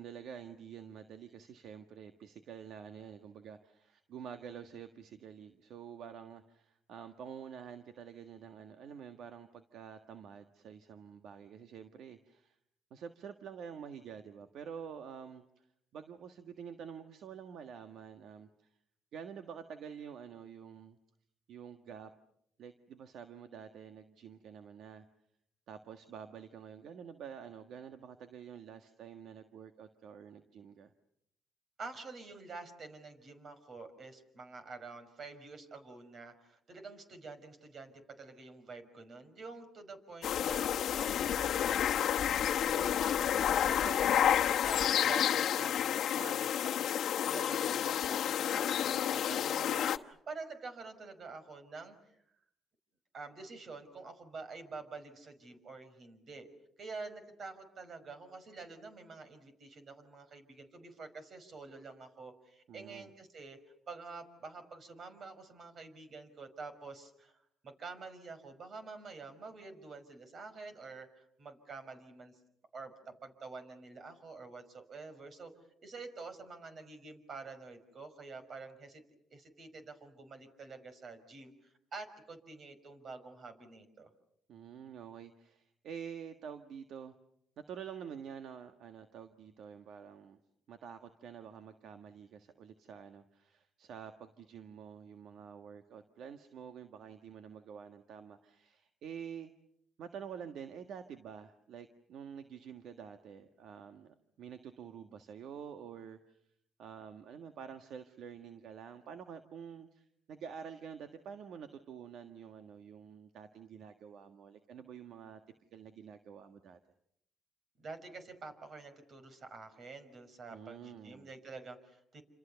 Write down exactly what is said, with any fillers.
Talaga hindi yan madali kasi siyempre pisikal na ano yan, eh, kumbaga gumagalaw sa'yo physically. So, parang, um, pangungunahan ka talaga niya ng ano, alam mo yun, parang pagkatamad sa isang bagay kasi siyempre masarap sarap lang kayang mahiga, 'di ba? Pero, um, bago ko sagutin yung tanong mo, gusto ko lang malaman, um, gaano na ba katagal yung ano, yung yung gap? Like 'di ba sabi mo dati nag-gym ka naman na, tapos babalik ka ngayon. Gaano na ba ano, gaano na ba katagal yung last time na nag-workout ka or nag-gym ka? Actually, yung last time na nag-gym ako is mga around five years ago na talagang estudyanteng-estudyante pa talaga yung vibe ko nun. Yung to the point na um, classes namin, umabot tapos ilang linggo lang tapos nag-aaral na ako ng mahina. Parang nagkakaroon talaga ako ng um, desisyon kung ako ba ay babalik sa gym or hindi. Kaya natatakot talaga ako kasi lalo na may mga invitation ako ng mga kaibigan ko. Before kasi solo lang ako. Eh ngayon Mm, kasi baka, baka pag sumama ako sa mga kaibigan ko tapos magkamali ako, baka mamaya ma-weirduhan sila sa akin or magkamali man s- or ta- pagtawanan nila ako or whatsoever. So, isa ito sa mga nagiging paranoid ko kaya parang hesit- hesitated akong bumalik talaga sa gym at i-continue itong bagong hobby na ito. hmm, okey. Eh, tawag dito, natural lang naman 'yan na ano, tawag dito, yung parang matakot ka na baka magkamali ka sa ulit sa ano, sa paggi-gym mo, yung mga workout plans mo, ganyan, baka hindi mo na magawa ng tama. Eh, matanong ko lang din, eh, dati ba, like nung naggi-gym ka dati, um, may nagtuturo ba sa'yo or, um, alam mo yun, parang self-learning ka lang? Paano ka kung nag-aaral ka nun dati, paano mo natutunan yung ano, yung dating ginagawa mo? Like ano ba yung mga tipikal na ginagawa mo dati? Dati kasi papa ko yung nagtuturo sa akin dun sa paggi-gym, Hmm, like talagang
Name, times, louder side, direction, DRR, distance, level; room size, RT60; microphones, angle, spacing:
voice 1, 0.0-12.6 12.9-15.7 15.9-18.7 19.1-21.0 21.5-22.1 22.6-25.0 25.7-30.9 62.7-63.1 84.5-87.1 87.6-90.4 90.7-99.5 100.0-106.4 106.8-115.4 115.7-116.8 120.5-121.3, right 7 dB, 75° right, 7 dB, 1.5 m, -48 dB
voice 2, 31.8-52.0 53.1-56.5 56.8-63.6 63.9-67.4 67.6-72.4 72.7-75.5 75.8-79.0 79.3-84.1 117.8-122.2, right 4 dB, 50° right, 9 dB, 5.5 m, -48 dB
sound 1, 40.2-50.0, left 9 dB, 70° left, 1.1 m, -30 dB
28.5 x 27.0 x 7.0 m, 0.76 s
cardioid pair, 90°, 0 cm